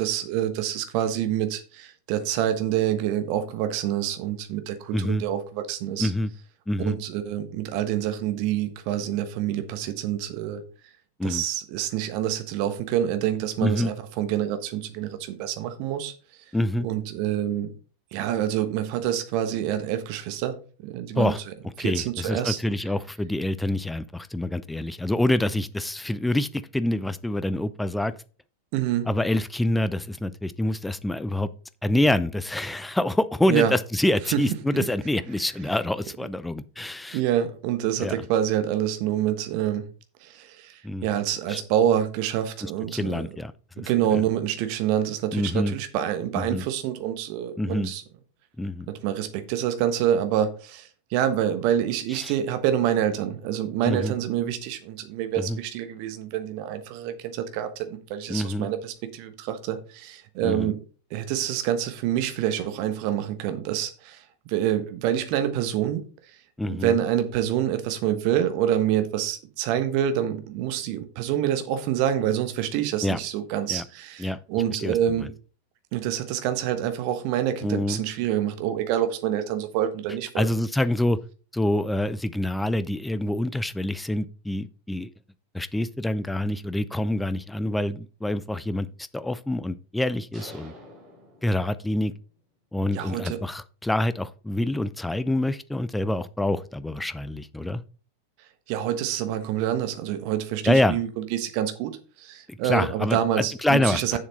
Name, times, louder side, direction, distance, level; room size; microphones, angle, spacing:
voice 1, 0.0-6.1 6.9-10.6 11.2-16.1 16.8-17.7 18.1-20.5 20.8-21.3 21.8-22.6 28.7-29.1 33.5-33.7 34.3-34.4 34.7-34.8 37.1-39.8 40.2-43.3 43.8-48.0 48.9-60.8 61.1-64.2 64.5-66.0 66.6-75.3 75.9-80.5 92.9-93.4 98.7-104.2, right 10 dB, 45° right, 1.2 m, -27 dB
voice 2, 4.9-5.2 6.0-6.3 6.7-7.0 11.2-11.4 13.6-13.9 16.5-16.9 21.2-21.4 21.8-28.1 29.1-31.5 31.8-37.2 38.0-38.2 40.8-41.1 41.5-41.6 42.6-43.5 43.8-44.2 45.3-45.7 46.4-46.6 47.6-47.9 48.6-48.9 52.1-52.3 53.9-54.1 55.4-55.6 58.3-58.7 60.4-60.7 66.6-67.0 73.0-73.2 73.7-73.8 74.2-74.4 74.8-75.3 77.6-78.0 80.4-81.2 81.5-85.1 85.5-88.9 89.1-90.7 91.4-92.1 92.7-97.8 100.6-101.0 102.5-104.2, left 1 dB, 5° left, 0.5 m, -26 dB
sound 1, 90.3-92.2, equal, 25° right, 3.3 m, -47 dB
7.3 x 7.0 x 4.1 m
figure-of-eight pair, 90°, 0 cm